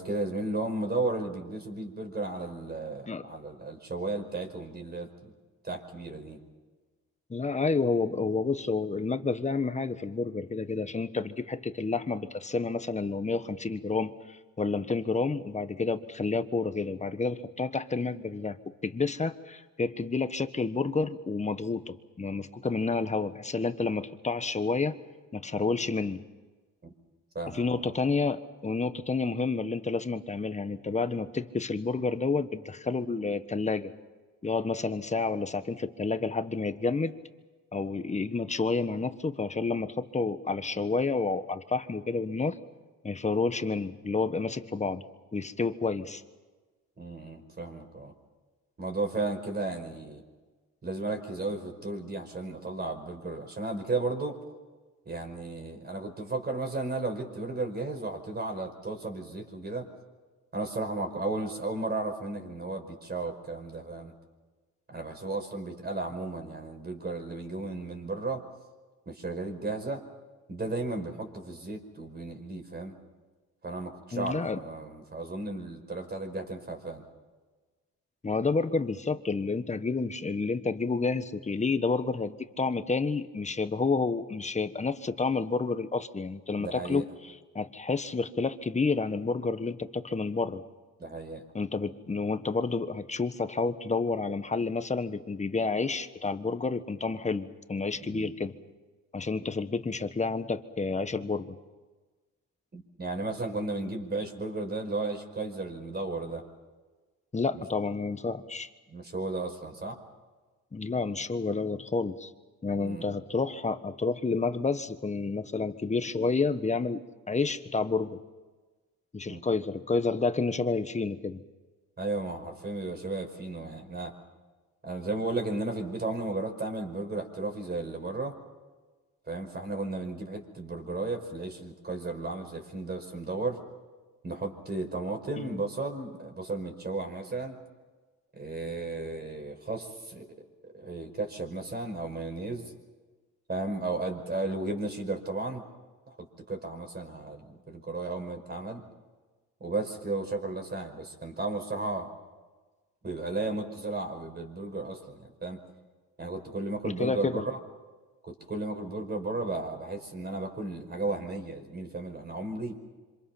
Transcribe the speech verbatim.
كده يا زميلي، اللي هو المدور اللي بيكبسوا بيه البرجر على ال على ال- الشوايه بتاعتهم دي، اللي هي بتاع الكبيره دي. لا ايوه، هو هو بص، هو المكبس ده اهم حاجه في البرجر كده كده، عشان انت بتجيب حته اللحمه بتقسمها مثلا لو مية وخمسين جرام ولا ميتين جرام، وبعد كده بتخليها كوره كده، وبعد كده بتحطها تحت المكبس ده وبتكبسها. هي بتدي لك شكل البرجر ومضغوطه مفكوكه منها الهواء، بحيث ان انت لما تحطها على الشوايه ما تفرولش منه. وفي فاهمك نقطة اه. تانية ونقطة تانية مهمة اللي أنت لازم تعملها، يعني أنت بعد ما بتكبس البرجر دوت بتدخله التلاجة، يقعد مثلا ساعة ولا ساعتين في التلاجة لحد ما يتجمد أو يجمد شوية مع نفسه، فعشان لما تحطه على الشواية أو على الفحم وكده والنار ما يفرولش منه، اللي هو يبقى ماسك في بعضه ويستوي كويس. امم فاهمك اه. الموضوع فعلا كده يعني، لازم اركز قوي في الطرق دي عشان اطلع البرجر. عشان انا قبل كده برضو يعني انا كنت مفكر مثلا ان انا لو جبت برجر جاهز وحطيته على الطاسه بالزيت وكده. انا الصراحه ما اول اول مره اعرف منك ان هو بيتشوى والكلام ده، فاهم؟ انا بحسبه اصلا بيتقلى عموما، يعني البرجر اللي بنجيبه من من بره، من الشركات الجاهزه، ده دايما بنحطه في الزيت وبنقليه، فاهم؟ فانا ما كنتش اعرف، لا، آه، فاظن إن الطريقه بتاعتك دي هتنفع فعلا. ما هو ده برجر بالظبط اللي انت هتجيبه، مش اللي انت هتجيبه جاهز وتقليه، ده برجر هيديك طعم تاني، مش هيبقى هو هو مش هيبقى نفس طعم البرجر الاصلي، يعني انت لما ده تاكله حقيقه. هتحس باختلاف كبير عن البرجر اللي انت بتاكله من بره. ده حقيقه. انت بت... وانت برضو هتشوف، هتحاول تدور على محل مثلا بيكون بيبيع عيش بتاع البرجر يكون طعمه حلو، يكون عيش كبير كده، عشان انت في البيت مش هتلاقي عندك آه، عيش البرجر. يعني مثلا كنا بنجيب عيش برجر ده اللي هو عيش كايزر المدور ده. لا مش طبعا ما ينفعش. مش هو ده اصلا، صح؟ لا مش هو دوت خالص، يعني انت امم هتروح هتروح لمخبز يكون مثلا كبير شوية بيعمل عيش بتاع برجر، مش الكايزر. الكايزر ده كأنه شبه الفينو كده. ايوه، ما هو حرفيا بيبقى شبه فينو يعني. احنا انا زي ما بقول لك ان انا في البيت عمري ما جربت اعمل برجر احترافي زي اللي بره، فاهم؟ فاحنا كنا بنجيب حته برجرايه في العيش الكايزر اللي عامل زي فينو ده بس مدور، نحط طماطم، مم. بصل بصل متشوح مثلا، إيه، خس، إيه، كاتشب مثلا او مايونيز، فاهم؟ او قد لو جبنه شيدر طبعا، احط قطعه مثلا على البرجرايه اول ما تتعمل، وبس كده وشكر الله ساعة. بس كان طعمه الصراحه بيبقى لا يمت صلع بالبرجر اصلا، يعني فاهم؟ يعني كنت كل ما اكل كده برجر كده. بره كنت كل ما اكل برجر بره بقى بحس ان انا باكل حاجه وهميه يا زميلي، فاهم؟ اللي انا عمري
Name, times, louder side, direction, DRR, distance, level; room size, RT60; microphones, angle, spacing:
voice 1, 0.0-5.3 5.6-6.4 27.3-27.9 47.0-48.1 48.8-50.2 50.8-54.4 55.0-59.9 60.5-64.1 64.9-68.4 69.0-70.0 70.5-72.9 73.6-77.0 86.6-87.0 91.0-91.4 98.0-98.3 102.7-106.4 107.5-107.6 108.9-110.0 112.8-113.1 119.3-119.4 122.0-124.1 124.8-128.4 129.3-133.6 134.2-137.6 138.3-140.3 140.6-142.7 143.5-145.6 146.1-148.8 149.6-152.1 153.0-155.6 156.2-157.6 158.2-162.8, right 2 dB, 35° right, 5 dB, 5.1 m, -34 dB
voice 2, 7.3-18.6 18.8-25.0 25.3-26.2 27.5-33.9 34.4-37.2 37.7-42.6 43.0-45.0 45.3-46.2 74.1-74.6 78.2-90.6 91.5-98.5 99.1-101.6 107.3-108.7 110.7-112.3 112.6-117.0 117.3-118.2 119.1-121.4 135.4-135.6 156.8-157.4, left 4 dB, 25° left, 10 dB, 1.4 m, -30 dB
27.0 x 26.0 x 5.9 m, 1.3 s
cardioid pair, 90°, 30 cm